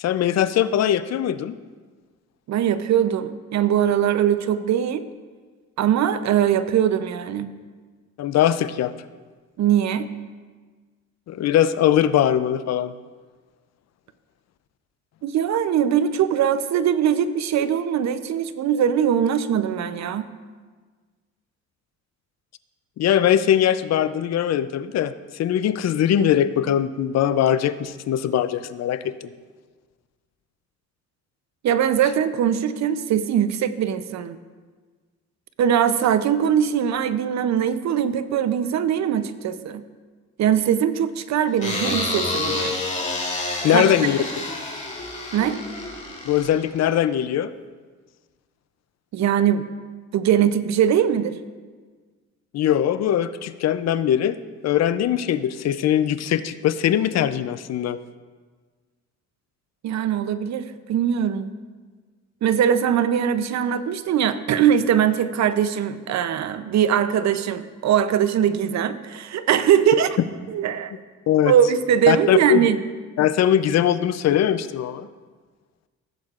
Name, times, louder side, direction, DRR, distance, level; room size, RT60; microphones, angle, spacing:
voice 1, 0.0-1.6 8.2-8.9 11.3-12.9 23.0-29.1 43.6-44.2 46.2-47.5 52.5-54.4 54.6-58.0 71.3-71.5 72.1-72.6 73.2-75.1, left 10 dB, 60° left, 14 dB, 0.5 m, -21 dB
voice 2, 2.5-5.0 5.8-7.5 9.6-10.1 15.2-20.3 31.6-34.4 35.6-39.8 40.4-42.8 43.7-43.9 45.3-45.6 49.1-49.6 50.1-51.3 59.8-61.5 62.4-70.2 70.5-70.9 71.5-72.8, right 9 dB, 65° right, 12 dB, 0.6 m, -21 dB
sound 1, 41.6-46.9, left 2 dB, 25° left, 2.3 m, -29 dB
15.5 x 8.1 x 2.4 m, 1.4 s
cardioid pair, 90°, 30 cm